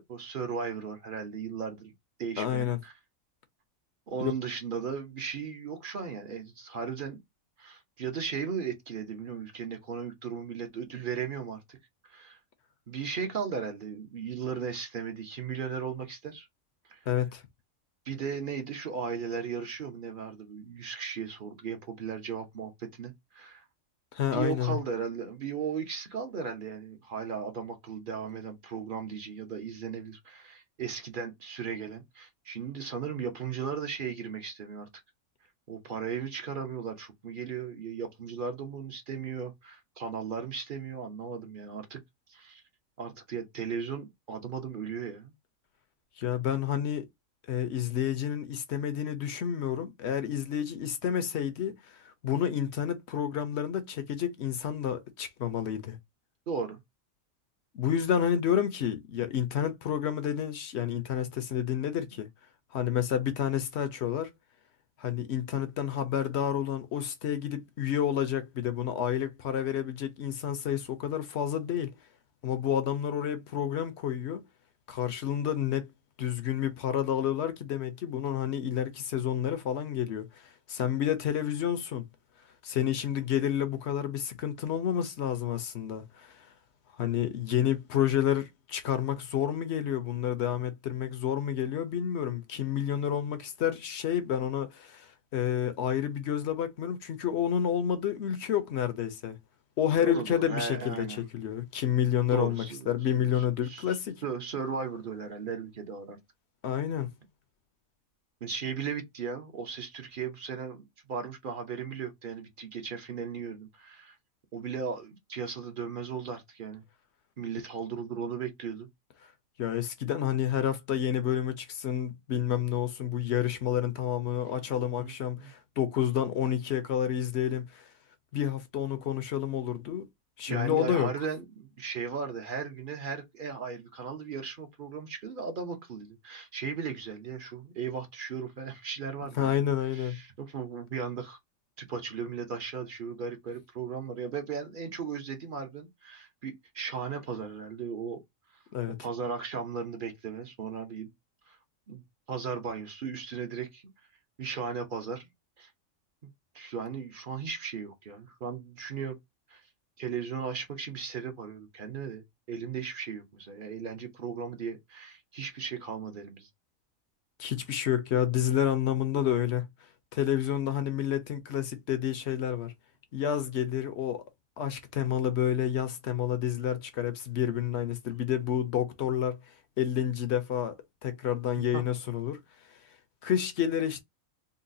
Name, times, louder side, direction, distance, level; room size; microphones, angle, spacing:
voice 1, 0.0-1.9 2.2-2.9 4.1-7.2 7.6-11.8 12.1-12.4 12.9-16.5 16.9-17.0 18.1-23.6 24.3-34.9 35.7-42.0 42.3-42.6 43.0-45.3 56.5-56.8 100.0-101.3 102.3-106.2 108.4-114.2 114.5-116.8 117.4-118.9 125.0-125.5 130.5-139.6 139.9-141.4 141.8-148.2 149.0-151.1 151.5-151.6 151.9-153.8 154.4-155.3 155.6-155.7 156.2-159.2 159.5-159.6 160.0-166.5 181.6-181.8, right 6 dB, 45° right, 0.8 m, -36 dB
voice 2, 2.4-2.8 4.2-4.3 17.1-17.4 24.1-24.8 46.2-47.1 47.5-56.0 57.7-62.3 62.7-64.3 65.0-71.9 72.4-74.4 74.9-75.9 76.2-82.1 82.6-86.4 87.0-99.4 99.8-101.1 101.3-104.2 106.6-107.1 119.6-127.8 128.3-130.0 130.4-131.1 139.4-140.2 148.7-149.0 167.4-169.7 170.1-172.7 173.1-174.2 174.6-179.4 179.8-180.7 181.0-182.4 183.2-184.0, left 10 dB, 60° left, 0.8 m, -29 dB
3.9 x 2.2 x 2.6 m
omnidirectional pair, 1.4 m